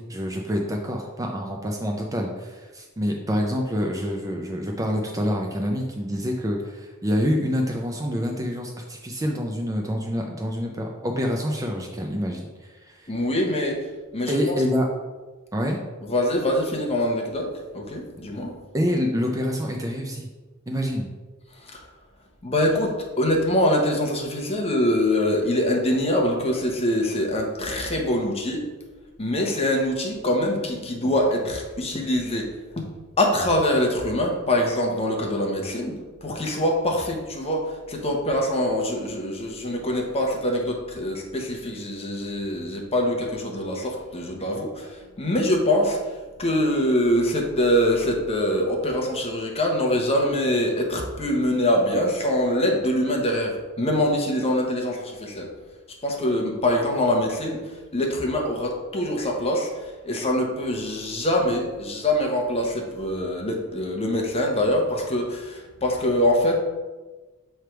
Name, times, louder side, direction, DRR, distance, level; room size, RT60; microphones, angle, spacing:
voice 1, 0.0-13.1 14.3-14.9 15.5-15.8 18.7-20.3 20.7-21.1, equal, 15° right, 1 dB, 0.5 m, -27 dB
voice 2, 13.1-13.9 14.1-14.6 16.0-18.5 21.6-21.8 22.4-28.7 29.2-32.5 33.2-46.1 46.4-55.5 56.0-66.6, left 1 dB, 25° left, 1 dB, 0.9 m, -24 dB
6.3 x 3.4 x 4.5 m, 1.3 s
head